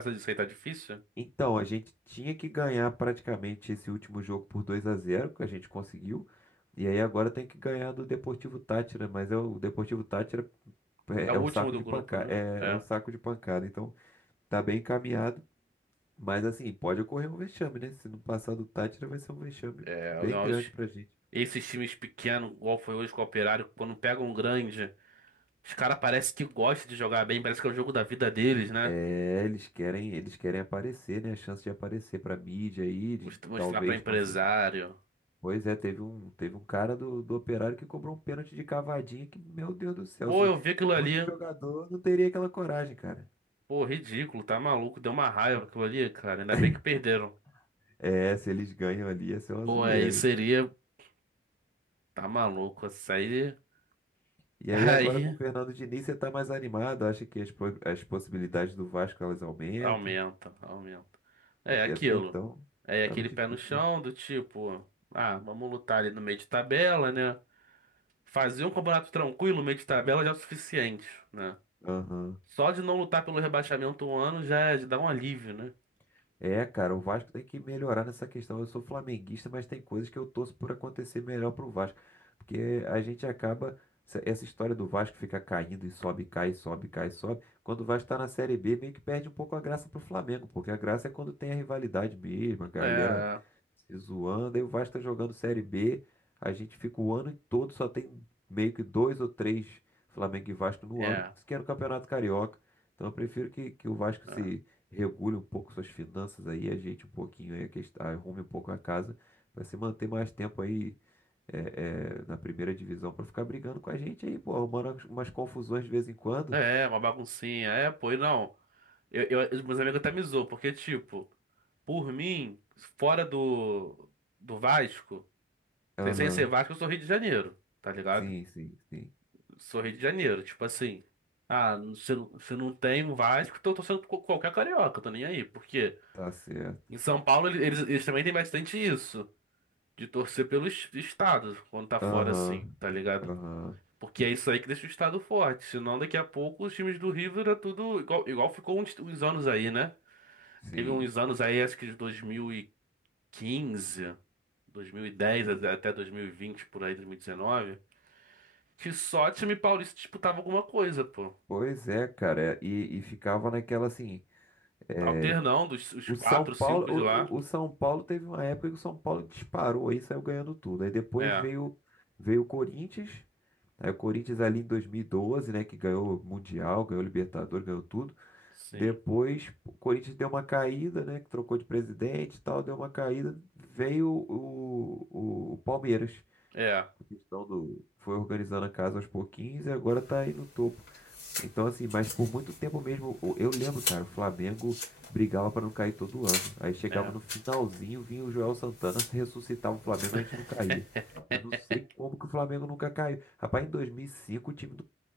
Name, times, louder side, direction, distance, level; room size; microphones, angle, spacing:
voice 1, 0.0-1.0 11.3-12.3 12.6-12.8 19.9-20.7 21.3-24.9 25.6-28.9 33.2-34.9 40.3-41.3 43.7-47.3 49.7-50.7 51.0-51.1 52.2-53.5 54.7-55.3 59.8-61.0 61.7-62.3 62.9-64.8 65.1-67.4 68.3-71.5 72.5-75.7 92.8-93.4 101.0-101.3 104.3-104.4 116.5-118.5 119.1-121.2 121.9-122.5 123.0-123.9 124.4-125.2 126.0-127.5 127.8-128.3 129.6-131.0 131.5-135.9 136.9-139.2 140.0-143.3 144.0-149.9 150.3-152.6 153.3-154.2 154.7-157.8 158.8-161.3 165.0-166.4 166.7-167.3 171.2-171.4 178.7-178.9 186.5-186.9 196.9-197.1 200.1-200.2 201.3-201.6, right 3 dB, 50° right, 0.5 m, -30 dB
voice 2, 1.2-1.8 2.1-6.2 6.8-10.4 11.1-13.9 14.5-15.4 16.2-19.9 20.2-21.0 28.8-34.2 35.4-40.5 41.0-43.1 46.5-46.8 48.0-50.2 54.6-59.9 61.9-62.5 63.1-63.2 63.7-63.8 71.8-72.4 76.4-82.2 82.5-83.7 84.1-87.4 87.7-93.2 93.9-96.0 96.4-98.2 98.5-99.8 100.1-101.2 101.5-102.5 103.0-104.6 104.9-109.1 109.6-110.9 111.5-116.5 126.0-126.4 128.2-129.1 136.1-136.8 142.0-142.6 143.2-143.7 150.6-151.0 161.5-164.2 164.9-165.3 166.1-171.7 172.2-173.2 173.8-179.5 179.8-186.2 187.3-191.1 191.4-194.8 195.1-200.8 201.3-204.8, equal, 10° left, 0.5 m, -33 dB
sound 1, 189.9-201.2, left 3 dB, 75° left, 1.9 m, -41 dB
3.6 x 3.1 x 4.3 m
head